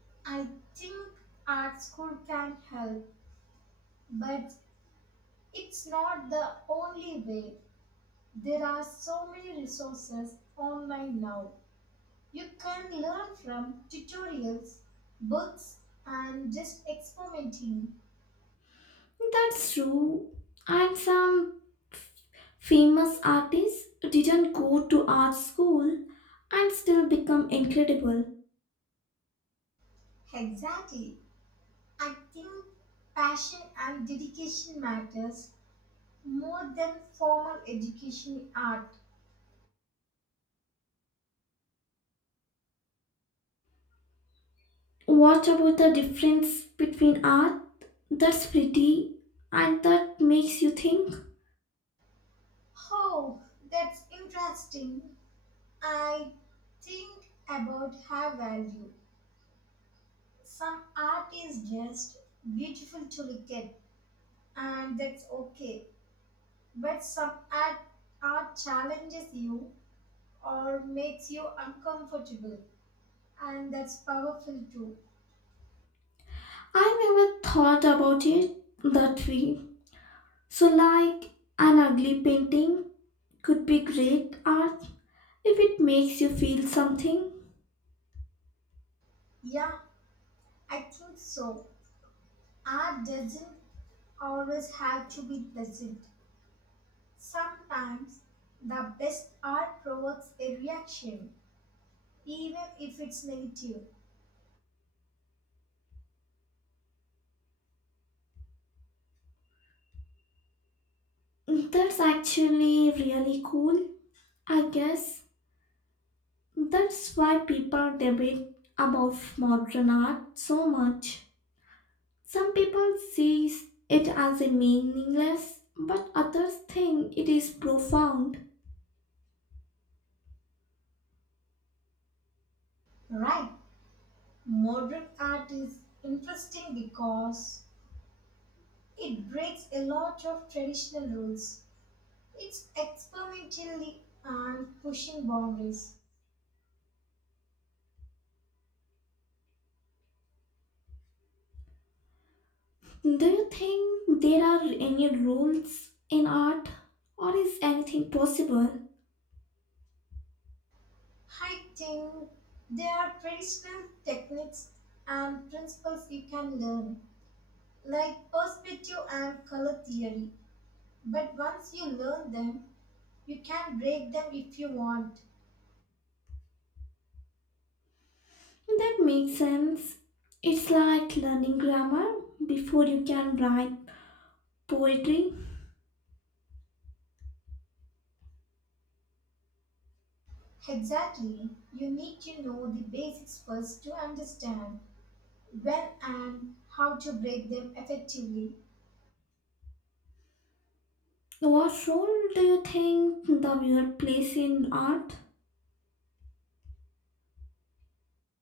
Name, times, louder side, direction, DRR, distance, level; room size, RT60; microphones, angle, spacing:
voice 1, 0.7-1.1 1.5-3.0 4.1-4.5 5.5-7.5 8.3-10.3 10.6-11.5 12.3-14.7 15.2-15.7 16.0-17.9 30.3-31.1 32.0-32.6 33.1-35.5 36.2-38.8 52.7-53.4 53.7-55.1 55.8-56.3 56.8-57.2 57.5-58.9 60.5-63.7 64.5-65.8 66.7-67.8 68.2-69.7 70.4-72.6 73.4-74.9 89.4-89.8 90.7-91.6 92.6-93.6 94.2-95.9 97.2-98.1 98.6-101.3 102.2-103.8 133.1-133.5 134.4-135.7 136.0-137.6 139.0-141.6 142.3-143.9 144.2-145.9 161.3-162.3 162.7-164.6 165.1-166.9 167.8-170.3 171.0-172.6 173.3-175.1 190.6-194.8 195.4-198.5, right 3 dB, 45° right, -6 dB, 1.1 m, -35 dB
voice 2, 19.2-20.2 20.7-21.4 22.6-23.7 24.0-26.0 26.5-28.2 45.1-47.5 48.1-49.0 49.5-51.2 76.3-78.5 78.8-79.6 80.5-81.1 81.6-82.8 83.4-84.7 85.4-87.3 111.5-113.8 114.5-115.0 116.6-118.4 118.8-121.2 122.3-123.6 123.9-125.4 125.8-128.3 153.0-155.6 156.1-156.8 157.2-158.8 178.7-179.7 180.4-183.7 184.7-185.3 201.4-205.2, left 2 dB, 35° left, 2 dB, 0.4 m, -24 dB
3.0 x 2.1 x 2.3 m, 0.44 s
head